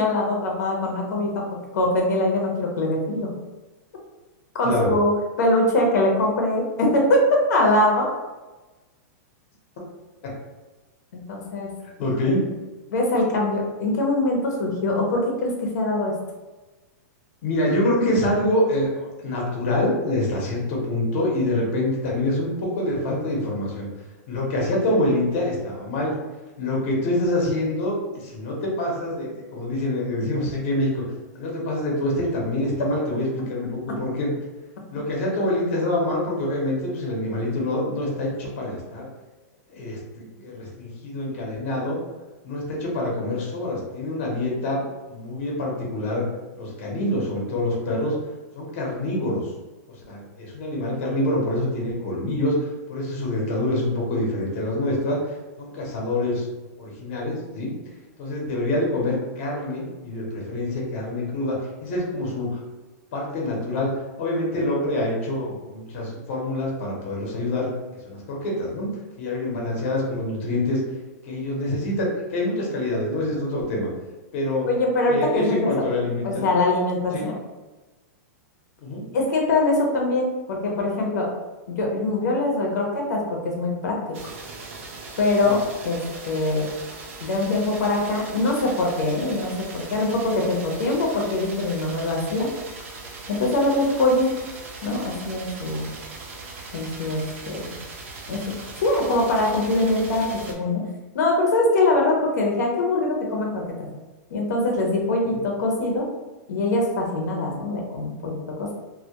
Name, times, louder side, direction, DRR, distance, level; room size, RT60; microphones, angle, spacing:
voice 1, 0.0-3.3 4.5-5.1 5.4-7.2 7.5-8.1 11.1-11.7 12.9-16.1 74.7-75.7 76.2-77.4 79.1-81.3 81.7-84.0 85.2-86.0 86.3-86.7 87.2-92.5 93.3-94.3 94.8-95.8 96.7-97.7 98.3-100.9 101.1-103.6 104.3-106.0 106.5-108.7, left 2 dB, 80° left, 0 dB, 0.6 m, -23 dB
voice 2, 12.0-12.4 17.4-23.9 24.3-26.1 26.6-31.0 31.4-34.3 34.9-39.1 39.7-42.0 42.4-46.2 46.5-48.2 48.6-49.5 49.9-56.5 56.8-57.7 58.2-62.6 63.1-63.9 64.2-67.7 68.0-70.8 71.2-73.9 74.3-74.7 75.1-76.4 77.1-77.3 78.8-79.0 85.4-85.6, left 1 dB, 45° left, -2 dB, 0.7 m, -26 dB
sound 1, 84.1-100.5, right 3 dB, 45° right, 0.5 m, -39 dB
2.1 x 2.1 x 2.8 m, 1.2 s
supercardioid pair, 170°, 9 cm